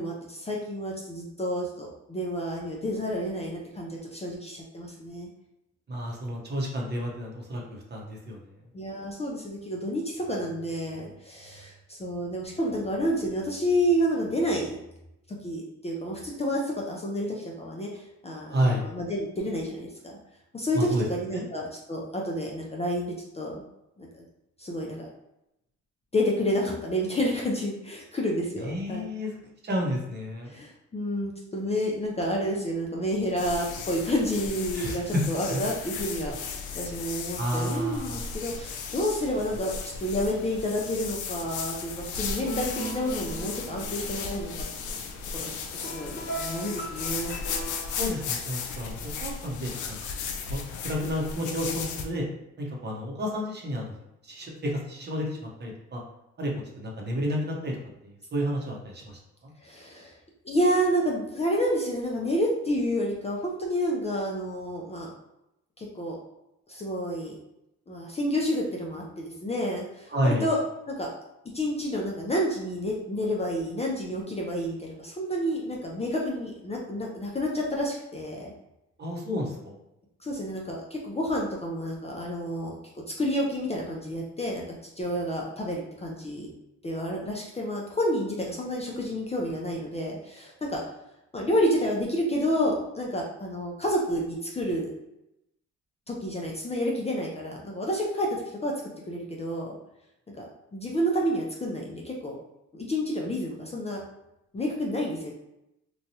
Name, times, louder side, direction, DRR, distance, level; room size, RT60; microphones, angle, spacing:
voice 1, 0.0-5.3 8.7-14.8 15.3-20.2 20.5-23.5 24.0-24.1 24.6-25.1 26.1-29.1 30.5-39.7 40.0-44.5 44.9-45.0 45.3-47.3 59.6-60.2 60.4-65.1 65.8-66.2 66.7-67.4 67.9-70.6 70.9-71.1 71.5-78.5 80.2-82.8 83.2-84.6 85.0-86.5 86.8-90.8 91.3-94.9 96.1-98.7 99.1-99.7 100.4-102.4 102.7-104.0 104.5-105.3, equal, 20° left, -2 dB, 0.5 m, -29 dB
voice 2, 5.9-8.4 18.5-18.9 20.7-21.1 21.3-21.4 28.6-29.3 29.6-30.5 34.7-35.2 35.5-35.6 35.9-36.2 37.4-38.2 48.0-52.2 52.6-54.0 54.2-56.0 56.4-56.5 56.8-57.8 58.0-59.5 70.1-70.5 79.0-79.8, equal, 35° right, -1 dB, 0.8 m, -31 dB
sound 1, 33.4-52.0, left 5 dB, 80° left, 0.5 m, -36 dB
sound 2, 42.1-48.2, right 2 dB, 35° left, 1.1 m, -40 dB
2.9 x 2.2 x 2.7 m, 0.87 s
cardioid pair, 90°, 30 cm